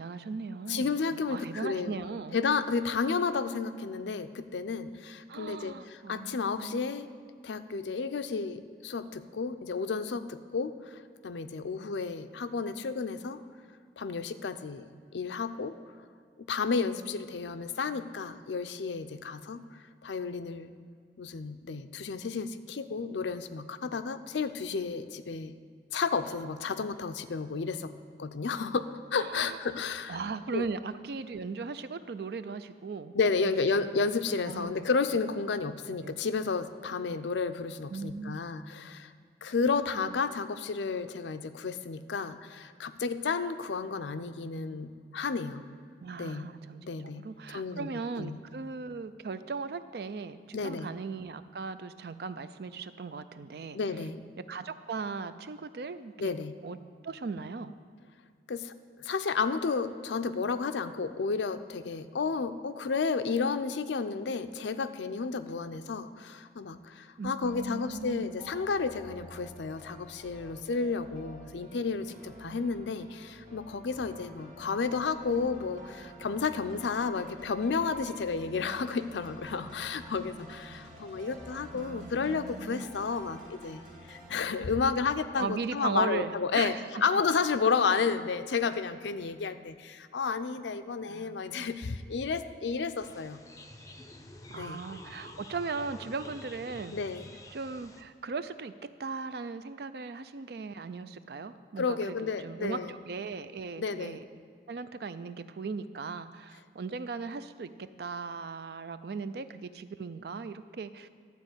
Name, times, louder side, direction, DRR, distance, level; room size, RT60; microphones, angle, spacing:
voice 1, 0.0-1.0 1.3-2.4 5.3-6.9 29.2-29.6 30.1-33.1 33.4-33.5 33.9-34.1 34.5-34.9 36.0-36.2 37.9-38.4 39.9-40.1 46.0-53.8 54.5-56.4 56.6-56.8 57.0-57.7 67.2-68.4 72.4-72.7 81.7-82.9 85.4-86.9 89.4-89.5 91.1-91.8 94.5-97.0 97.5-98.7 99.0-104.2 104.7-107.7 108.0-111.1, right 4 dB, 65° right, 12 dB, 0.4 m, -38 dB
voice 2, 0.7-2.0 2.3-7.1 7.4-13.4 14.0-15.7 16.4-19.6 20.0-20.7 21.2-25.5 25.9-27.9 28.2-30.2 30.5-30.6 33.1-39.1 39.4-45.7 46.2-46.5 46.8-47.2 47.5-47.9 48.2-48.4 50.5-50.9 53.7-54.2 56.2-56.5 58.5-58.7 59.0-83.8 84.1-86.7 87.0-93.4 94.6-94.8 96.9-97.3 101.8-102.9 103.8-104.2, left 5 dB, 90° left, 11 dB, 0.5 m, -32 dB
sound 1, 67.4-84.5, equal, 45° right, 1.9 m, -50 dB
sound 2, 93.0-98.0, left 1 dB, 20° left, 0.5 m, -49 dB
12.0 x 4.2 x 8.0 m, 2.1 s
head